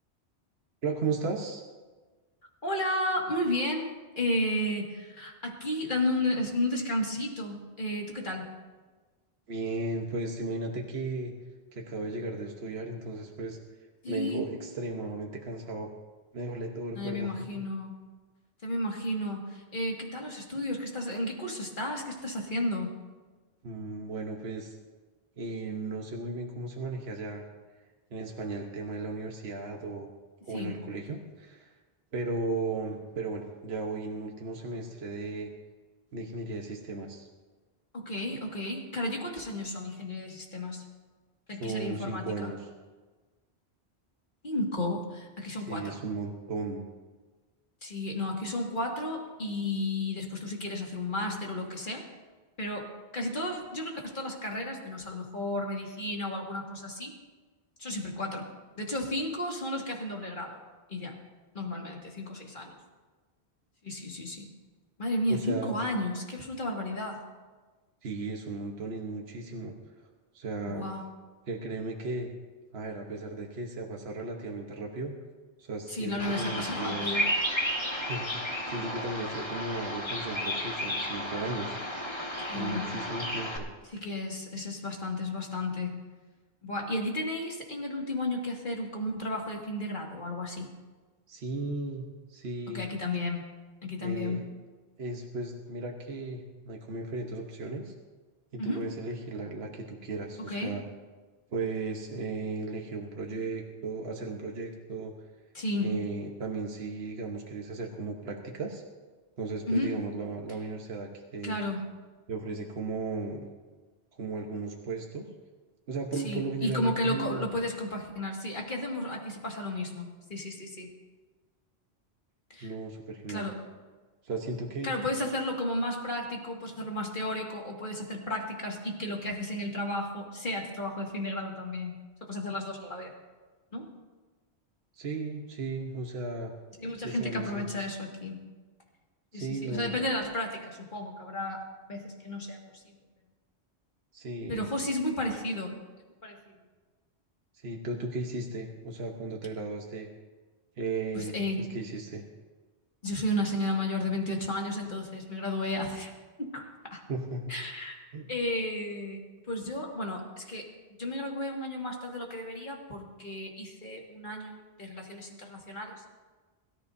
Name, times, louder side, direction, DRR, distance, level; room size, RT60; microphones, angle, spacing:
voice 1, 0.8-1.6 9.5-11.3 11.7-13.6 14.1-15.9 16.3-17.3 23.6-24.8 25.4-27.4 28.1-30.1 30.4-31.7 32.1-35.5 36.1-37.3 41.5-42.6 45.7-46.8 65.3-65.9 68.0-70.1 70.3-70.9 71.5-72.3 72.7-75.1 75.6-77.1 78.1-81.8 82.5-83.7 91.3-92.8 94.0-94.5 95.0-97.9 98.5-100.8 101.5-105.1 105.8-108.8 109.4-111.6 112.3-113.4 114.1-115.2 115.9-117.5 122.6-123.5 124.2-124.9 135.0-136.5 137.0-137.7 139.3-139.9 144.1-144.7 147.5-150.1 150.8-152.2 157.1-157.5 158.1-158.3, right 3 dB, 70° right, 1 dB, 1.4 m, -35 dB
voice 2, 2.6-8.5 14.0-14.4 16.9-18.0 18.6-22.9 30.5-30.7 37.9-40.8 41.5-42.5 44.4-46.0 47.8-52.0 52.6-57.2 57.8-58.5 58.8-60.6 60.9-61.2 61.5-62.7 63.8-64.5 65.0-67.2 70.7-71.1 75.9-77.3 82.5-83.0 83.9-86.0 86.6-90.7 92.7-93.5 93.8-94.5 98.6-98.8 100.5-100.8 105.5-106.0 109.7-110.0 111.4-111.9 116.2-120.9 122.5-122.7 123.3-123.6 124.8-133.1 133.7-133.9 136.8-138.4 139.3-143.0 144.5-145.8 146.2-146.5 151.1-151.7 153.0-156.1 156.4-157.0 157.5-158.0 158.3-166.0, left 1 dB, 50° left, 0 dB, 2.2 m, -33 dB
Bird vocalization bird call bird song, 76.2-83.6, equal, 25° left, 1.6 m, -33 dB
22.0 x 13.5 x 2.7 m, 1.3 s
omnidirectional pair, 1.1 m